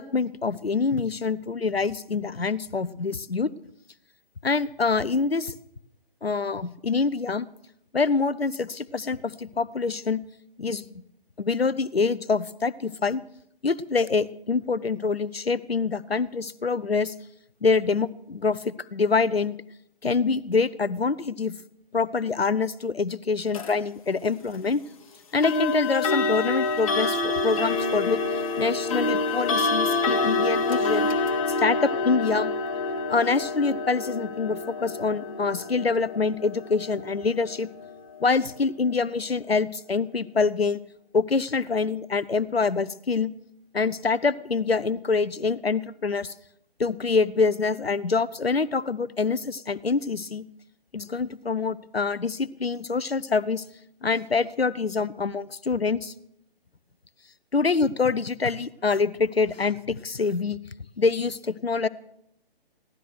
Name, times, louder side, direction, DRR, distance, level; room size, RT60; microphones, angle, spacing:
voice 1, 0.0-3.5 4.4-5.5 6.2-7.5 7.9-10.2 10.6-11.0 11.4-13.2 13.6-17.1 17.6-19.6 20.0-21.5 21.9-24.8 25.3-28.2 28.6-31.1 31.6-32.5 33.1-37.7 38.2-40.8 41.1-43.3 43.7-46.3 46.8-50.4 50.9-53.6 54.0-56.1 57.5-60.6 61.0-61.9, left 4 dB, 75° left, 17 dB, 0.9 m, -25 dB
sound 1, 23.5-23.7 25.4-38.3, left 3 dB, 35° left, 1.7 m, -27 dB
17.0 x 12.5 x 6.3 m, 0.74 s
figure-of-eight pair, 140°, 30 cm